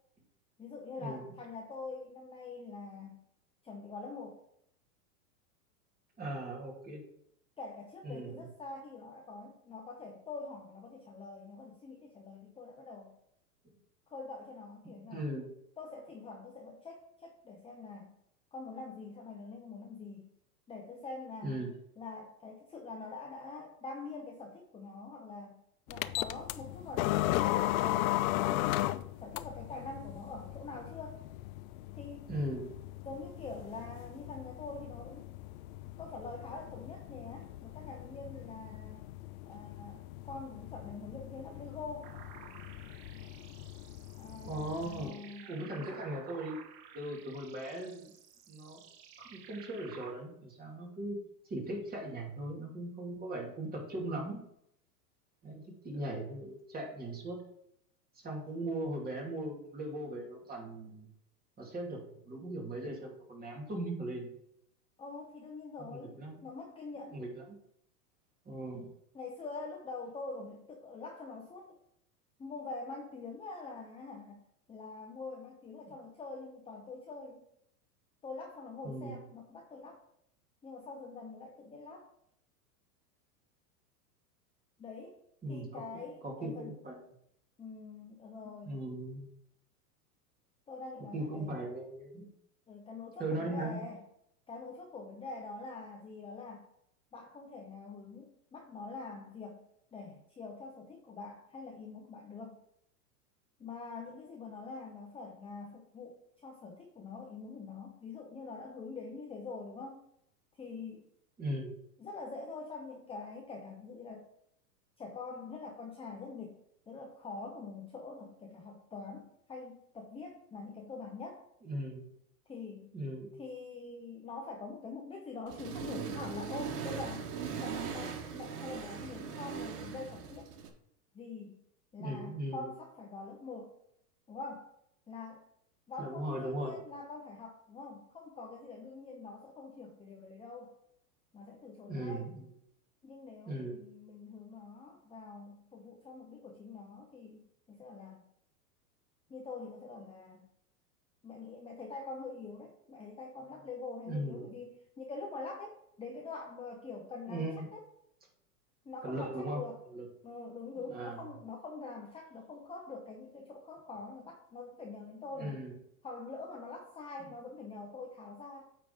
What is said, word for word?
Ví dụ như là ừ. thằng nhà tôi năm nay là chuẩn bị vào lớp một. À ok. Kể cả trước đấy ừ. từ rất xa khi nó đã có, nó có thể tôi hỏi nó có thể trả lời, nó có thể suy nghĩ để trả lời, thì tôi đã bắt đầu khơi gợi cho nó kiểu là ừ. tôi sẽ thỉnh thoảng tôi sẽ vẫn check check để xem là con muốn làm gì, sau này lớn lên con muốn làm gì, để tôi xem là ừ. là cái thực sự là nó đã đã đam mê cái sở thích của nó, hoặc là nó có một chút nào sở thích và cái tài năng của nó ở chỗ nào chưa. Thì ừ. giống như kiểu là như thằng của tôi thì nó câu trả lời khá là thống nhất nhé, một cách ngạc nhiên là à, con muốn trở thành huấn luyện viên ở Lego. Ồ, cũng thằng cái thằng nhà tôi từ từ hồi bé nó không, không chơi được trò đấy, vì sao nó cứ chỉ thích chạy nhảy thôi, nó không không có vẻ không tập trung lắm. Đấy, thích thì nhảy chạy nhảy suốt. Xong cũng mua hồi bé mua Lego về nó toàn nó xếp được đúng kiểu mấy giây sau còn ném tung đi cả lên. Ồ thì đương nhiên rồi, nó mất kiên nhẫn. Nghịch lắm. Ừ. Ngày xưa lúc đầu tôi còn tự lắp cho nó suốt, mua về mang tiếng là là mua về mang tiếng là cho nó chơi, nhưng toàn tôi chơi, tôi lắp xong nó ngồi ừ. xem, nó bắt tôi lắp, nhưng mà sau dần dần nó lại tự biết lắp. Đấy thì ừ, cái có kinh cũng phải ừ, rồi ừ. tôi đây có kinh cũng phải cái mấu chốt của vấn đề, cái mấu chốt của vấn đề đó là gì, đó là bạn không thể nào hướng bắt nó làm việc để chiều theo sở thích của bạn hay là ý muốn của bạn được, mà những cái gì mà nó làm nó phải là phục vụ cho sở thích của nó và ý muốn của nó. Ví dụ như nó đã hướng đến như thế rồi đúng không, thì ừ. rất là dễ thôi. Trong những cái kể cả ví dụ như là trẻ con, nhất là con trai rất nghịch, rất là khó của một chỗ rồi, kể cả học toán hay tập viết là những cái cơ bản nhất ừ. thì ừ. thì nó phải có một cái mục đích gì đó, chứ không thể hỏi là ô đây là mẹ hay là người con người đây phải biết vì là ừ. con sắp phải vào lớp một đúng không, là vào lớp một đương nhiên là con phải học đúng không, không có cái gì là đương nhiên nó sẽ không hiểu cái điều đấy đâu, nó sẽ từ chối ngay ừ. nhưng nếu ừ. mình hướng nó vào phục vụ cho mục đích của chính nó thì mình sẽ bảo là như tôi thì tôi sẽ bảo là mẹ nghĩ mẹ thấy tay con hơi yếu đấy, mẹ thấy tay con lắp Lego này hơi yếu, bởi vì những cái lúc mà lắp ấy đến cái đoạn mà kiểu cần làm ừ. chắc ấy nó không làm chắc được ừ, đúng đúng à. nó không nó không làm chắc, nó không khớp được cái những cái chỗ khớp khó, nó bắt nó phải nhờ đến tôi ừ. hoặc lỡ mà nó lắp sai nó vẫn phải nhờ tôi tháo ra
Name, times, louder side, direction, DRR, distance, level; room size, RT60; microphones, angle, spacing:
voice 1, 0.6-3.2 3.6-4.4 7.6-13.2 14.1-15.2 15.8-18.2 18.5-20.3 20.7-21.7 22.0-25.6 25.9-28.8 29.2-31.2 31.9-32.3 33.0-35.2 36.0-39.1 39.4-42.1 44.2-46.0 65.0-67.2 69.1-71.8 72.4-77.4 78.2-80.0 80.6-82.1 84.8-85.2 85.5-86.8 87.6-88.8 90.7-91.5 92.7-94.1 94.5-96.7 97.1-102.6 103.6-110.0 110.5-111.0 112.0-114.3 115.0-116.6 116.9-121.5 122.5-122.9 123.4-127.3 127.6-130.5 131.1-131.6 131.9-133.8 134.3-134.8 135.1-135.4 135.9-140.8 141.3-142.3 143.0-147.4 147.7-148.2 149.3-150.5 151.2-157.8 158.8-159.8 160.2-165.6 166.0-168.6, left 3 dB, 10° left, 1 dB, 0.8 m, -45 dB
voice 2, 6.2-7.0 8.0-8.5 15.1-15.5 21.4-21.7 32.3-32.7 44.4-46.6 46.9-48.1 48.5-48.8 49.2-51.2 51.5-54.4 55.4-57.4 58.1-61.1 61.6-64.4 65.8-66.4 67.1-67.6 68.5-68.9 78.8-79.2 85.4-85.8 86.2-87.0 88.4-89.3 91.1-92.3 93.2-93.8 111.4-111.8 121.6-122.0 122.9-123.4 132.0-132.7 136.0-136.8 141.9-142.5 143.5-143.8 154.1-154.5 157.3-157.7 159.0-159.6 159.9-160.0 160.9-161.2 165.4-165.8, right 1 dB, 20° right, -1 dB, 2.5 m, -39 dB
sound 1, 25.9-45.1, left 15 dB, 60° left, 0.5 m, -37 dB
sound 2, 42.0-50.1, right 8 dB, 40° right, 1.1 m, -54 dB
Accelerating revving vroom, 125.5-130.7, right 6 dB, 70° right, 1.5 m, -40 dB
8.8 x 3.9 x 5.1 m, 0.74 s
hypercardioid pair, 120°, 48 cm